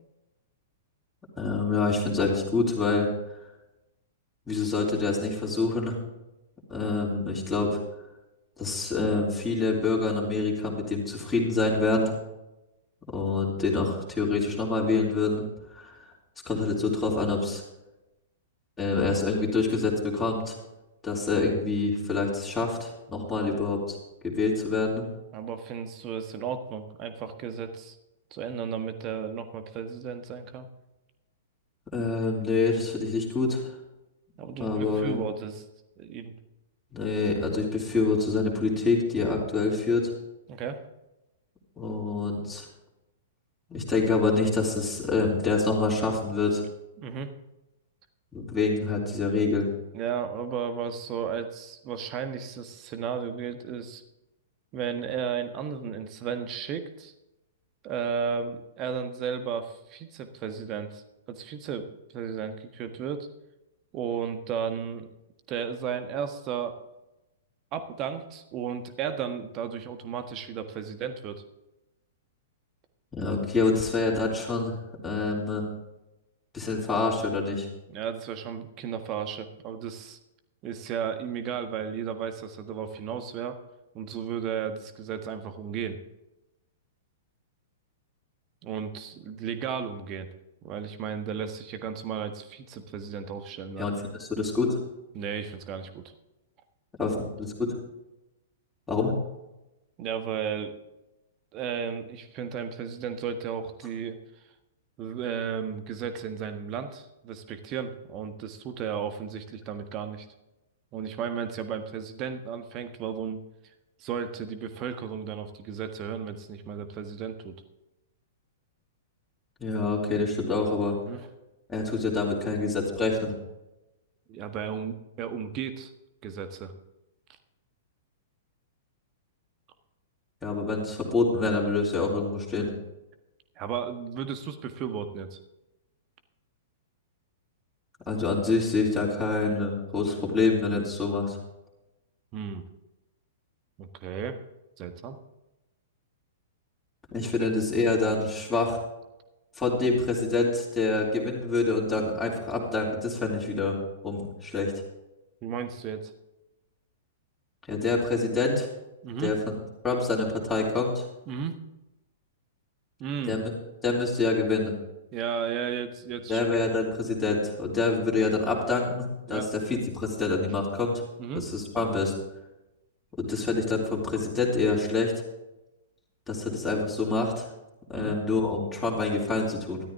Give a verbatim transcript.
Ähm, ja, ich finde es eigentlich gut, weil wieso sollte der es nicht versuchen? Ähm, ich glaube, dass äh, viele Bürger in Amerika mit dem zufrieden sein werden und den auch theoretisch nochmal wählen würden. Es kommt halt jetzt so drauf an, ob es äh, er es irgendwie durchgesetzt bekommt, dass er irgendwie vielleicht es schafft, nochmal überhaupt gewählt zu werden. Aber findest du es in Ordnung, einfach Gesetz zu ändern, damit er nochmal Präsident sein kann? Ähm, nee, das finde ich nicht gut. Aber du Aber befürwortest ihn. nee, also ich befürworte seine Politik, die er aktuell führt. Okay? Und ich denke aber nicht, dass es ähm, der es nochmal schaffen wird, Mhm. wegen halt dieser Regel. Ja, aber was so als wahrscheinlichstes Szenario gilt, ist, wenn er einen anderen ins Rennen schickt, ähm, er dann selber Vizepräsident, als Vizepräsident gekürt wird und dann der sein erster abdankt und er dann dadurch automatisch wieder Präsident wird. Ja, okay, aber das wäre ja dann schon ähm, ein bisschen verarscht, oder nicht? Ja, das wäre schon Kinderverarsche. Aber das ist ja ihm egal, weil jeder weiß, dass er darauf hinaus wäre. Und so würde er das Gesetz einfach umgehen. Und legal umgehen. Weil ich meine, der lässt sich ja ganz normal als Vizepräsident aufstellen Ja, und dann. findest du das gut? Nee, ich find's gar nicht gut. Ja, findest du das gut? Warum? Ja, weil ähm, ich finde, ein Präsident sollte auch die ähm, Gesetze in seinem Land respektieren. Und das tut er ja offensichtlich damit gar nicht. Und ich meine, wenn es ja beim Präsidenten anfängt, warum sollte die Bevölkerung dann auf die Gesetze hören, wenn es nicht mal der Präsident tut? Ja, okay, das stimmt auch, aber Hm? er tut ja damit kein Gesetz brechen. Ja, aber er, um, er umgeht Gesetze. Ja, aber wenn es verboten wäre, dann würde es ja auch irgendwo stehen. Ja, aber würdest du es befürworten jetzt? Also an sich sehe ich da kein äh, großes Problem, wenn er jetzt so macht. Hm, okay, seltsam. Ich finde das eher dann schwach von dem Präsident, der gewinnen würde und dann einfach abdanken. Das fände ich wiederum schlecht. Wie meinst du jetzt? Ja, der Präsident, der Mhm. von Trump seiner Partei kommt, Mhm. der, Mhm. mü- der müsste ja gewinnen. Ja, ja, jetzt, jetzt Der wäre check. ja dann Präsident und der würde ja dann abdanken, dass der Ja. Vizepräsident an die Macht kommt, dass Mhm. es Trump ist. Und das fände ich dann vom Präsident eher schlecht, dass er das einfach so macht, ähm, Mhm. nur um Trump einen Gefallen zu tun.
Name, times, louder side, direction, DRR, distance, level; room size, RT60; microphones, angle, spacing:
voice 1, 1.4-3.1 4.5-6.0 6.7-7.8 8.6-12.1 13.1-15.4 15.7-16.0 16.4-17.6 18.8-20.6 21.0-23.8 24.2-25.0 31.9-33.7 34.6-35.2 36.9-40.1 41.8-42.6 43.7-46.6 48.3-49.7 73.1-74.7 75.0-75.7 76.5-77.7 93.8-93.9 94.2-94.8 97.0-97.8 98.9-99.1 119.6-121.0 121.7-123.3 130.4-132.7 138.1-141.4 147.1-148.8 149.6-153.8 154.0-154.7 157.7-158.7 159.2-159.5 159.8-161.0 163.3-163.5 163.8-164.7 166.3-171.0 171.3-172.1 173.2-175.1 176.3-177.4 177.9-179.8, left 3 dB, 15° left, -4 dB, 3.5 m, -26 dB
voice 2, 25.3-28.0 28.3-30.7 34.4-35.6 36.0-36.3 40.5-40.8 47.0-47.3 49.9-54.0 54.7-57.1 57.8-61.0 61.3-61.9 62.1-63.3 63.9-65.1 65.5-66.7 67.7-71.4 77.9-80.2 80.6-83.6 83.9-86.0 88.6-90.3 90.6-93.9 95.1-96.1 100.0-100.7 101.5-104.2 105.0-110.3 110.9-113.4 114.0-117.6 121.0-121.3 124.3-125.9 126.2-126.7 133.6-135.4 142.3-142.7 143.8-144.4 144.8-145.2 147.2-147.5 155.4-156.1 159.0-159.4 161.3-161.5 163.0-163.4 165.1-166.5 169.3-169.5 171.2-171.5 177.9-178.2, right 7 dB, 30° right, 8 dB, 1.5 m, -34 dB
13.5 x 12.5 x 3.7 m, 0.95 s
figure-of-eight pair, 105°, 0 cm